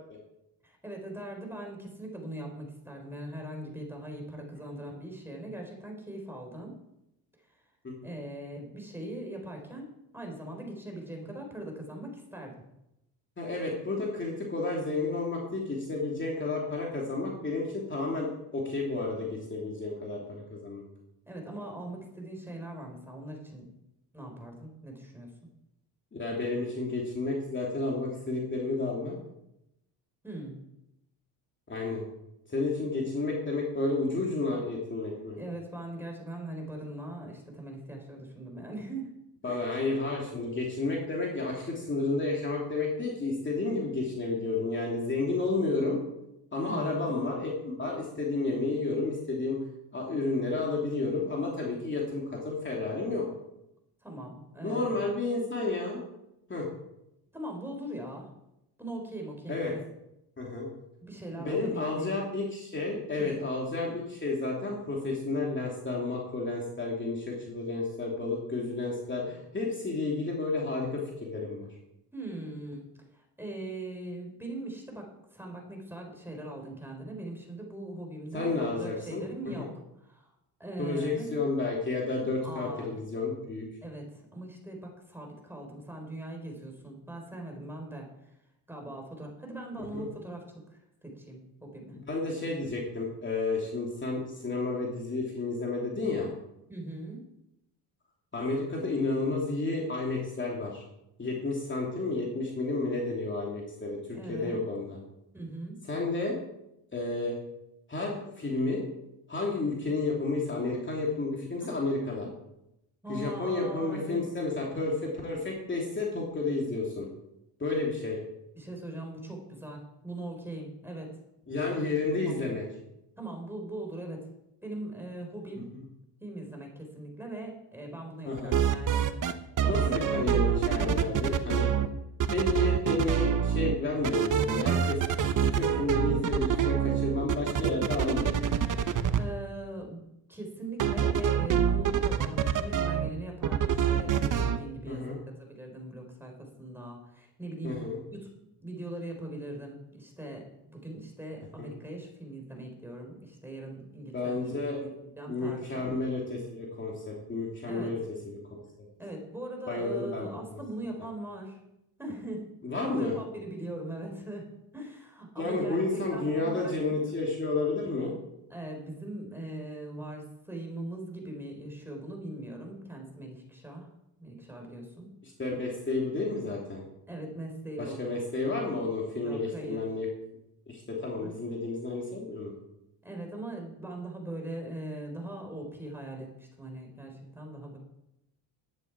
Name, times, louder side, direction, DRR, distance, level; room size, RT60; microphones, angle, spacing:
voice 1, 0.6-6.7 8.0-9.9 10.1-12.5 21.3-23.7 24.1-25.3 30.2-30.6 35.4-39.1 39.5-39.7 46.7-47.1 54.0-55.1 57.3-58.3 58.8-59.8 61.0-62.1 63.2-63.3 72.1-72.8 73.1-79.7 80.0-80.3 80.6-81.4 82.4-83.0 83.8-88.3 88.7-90.4 91.0-92.0 96.7-97.2 104.1-104.7 105.3-105.8 111.7-112.3 113.0-114.2 118.6-121.1 122.3-122.4 123.2-124.2 124.6-125.7 126.2-129.0 129.6-130.0 130.8-131.2 139.1-140.0 140.3-145.1 145.4-147.8 148.1-148.3 148.6-154.5 154.8-155.9 157.7-157.9 159.0-161.6 162.0-162.4 162.9-164.4 164.7-166.7 167.0-167.2 168.5-173.9 174.2-175.1 177.1-178.0 179.2-179.8 181.2-181.3 183.0-187.8, right 1 dB, 5° right, 1 dB, 4.2 m, -40 dB
voice 2, 13.4-20.9 26.1-29.2 31.7-32.0 32.5-35.4 39.4-46.0 46.5-49.6 49.9-53.3 54.6-56.0 56.5-56.7 59.5-59.7 60.4-60.7 61.4-71.7 78.3-79.7 80.8-83.6 90.0-90.1 92.1-96.3 98.3-100.8 101.2-105.0 105.9-106.4 106.9-107.4 107.9-108.8 109.3-112.3 113.1-117.1 117.6-118.2 121.5-122.6 128.3-128.6 129.6-131.7 132.3-135.0 135.4-138.3 138.9-139.0 144.9-145.2 147.6-148.0 151.6-151.7 154.1-154.8 155.3-158.0 158.3-158.6 159.7-160.3 162.6-163.1 165.4-168.1 175.2-176.8 177.8-180.1 180.7-182.5, left 3 dB, 25° left, -2 dB, 2.9 m, -31 dB
sound 1, 128.4-129.3 129.6-131.9 132.2-133.8 134.0-139.2 140.8-143.1 143.4-144.6, right 9 dB, 45° right, 1.1 m, -26 dB
12.5 x 10.5 x 4.7 m, 0.83 s
cardioid pair, 100°, 44 cm